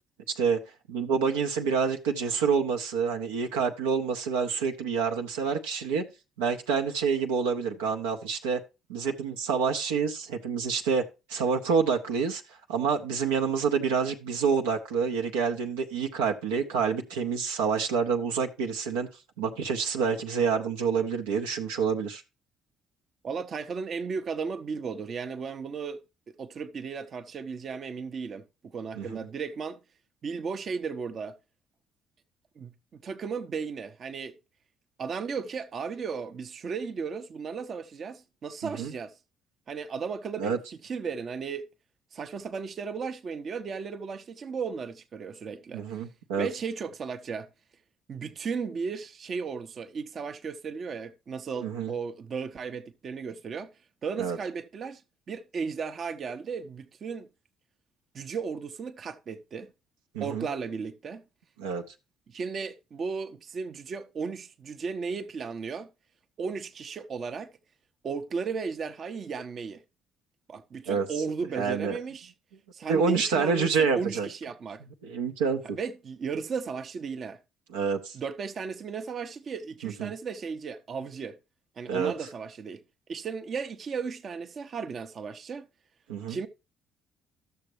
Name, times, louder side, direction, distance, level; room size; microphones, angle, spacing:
voice 1, 0.9-6.1 6.4-8.6 8.9-19.1 19.4-22.2 29.0-29.2 38.8-38.9 40.4-40.6 45.7-46.5 51.6-51.9 54.2-54.4 60.1-60.5 61.6-61.8 70.9-71.0 71.5-72.0 72.9-74.3 75.0-75.8 77.7-78.2 79.8-80.1 81.9-82.1 86.1-86.4, right 6 dB, 80° right, 0.7 m, -27 dB
voice 2, 23.2-26.0 26.4-29.8 30.2-31.4 32.6-34.4 35.0-39.1 39.7-40.6 40.8-41.7 42.1-45.8 46.4-47.5 48.1-53.7 54.0-55.0 55.3-57.3 58.1-59.7 60.2-61.2 62.3-65.9 66.4-67.5 68.0-69.8 70.5-72.3 72.7-74.8 75.7-77.4 78.1-81.4 81.8-82.8 83.1-85.6 86.3-86.5, right 5 dB, 50° right, 0.8 m, -35 dB
12.5 x 6.8 x 3.0 m
hypercardioid pair, 50°, 0 cm